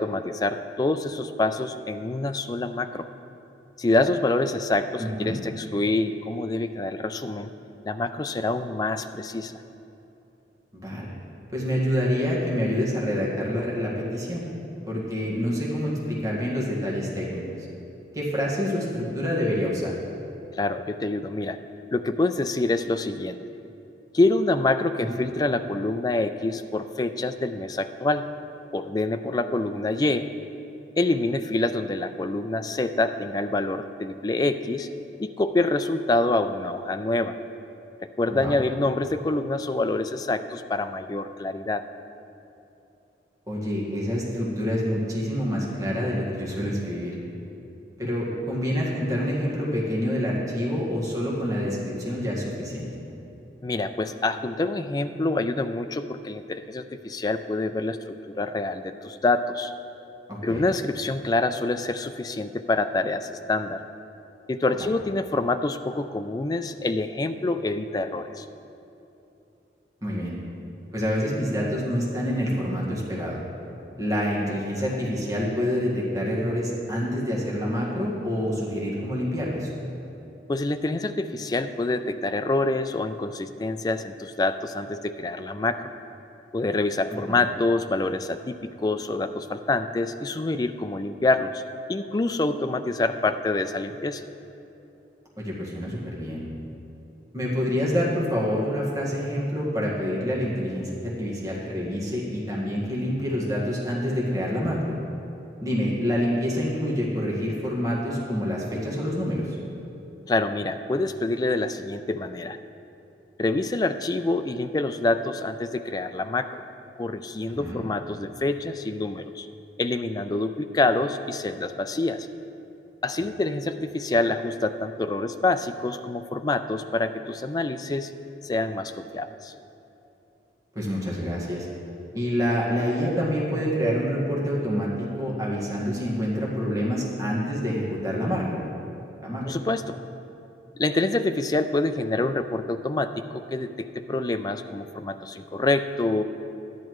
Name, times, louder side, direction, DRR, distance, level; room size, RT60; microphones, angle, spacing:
voice 1, 0.0-3.1 3.8-7.5 7.8-9.6 20.5-21.6 21.9-23.4 24.1-28.3 28.7-30.3 31.0-34.9 35.2-37.4 38.0-41.8 48.3-48.4 53.6-59.7 60.4-63.8 64.5-68.5 80.5-85.9 86.5-91.6 91.9-94.2 110.3-112.6 113.4-116.6 117.0-119.5 119.8-122.3 123.0-128.1 128.4-129.5 139.4-140.0 140.8-146.2, left 2 dB, 20° left, 9 dB, 0.3 m, -26 dB
voice 2, 5.0-5.4 10.7-11.1 11.5-14.4 14.9-17.6 18.1-20.0 38.2-38.6 43.5-47.1 48.0-52.9 60.3-60.6 70.0-70.3 70.9-73.4 74.0-79.7 87.3-87.4 95.4-96.5 97.3-104.9 105.6-109.6 117.6-117.8 130.7-131.7 132.1-138.6 139.2-139.6, equal, 20° right, -5 dB, 1.7 m, -27 dB
13.0 x 10.5 x 3.1 m, 2.8 s
head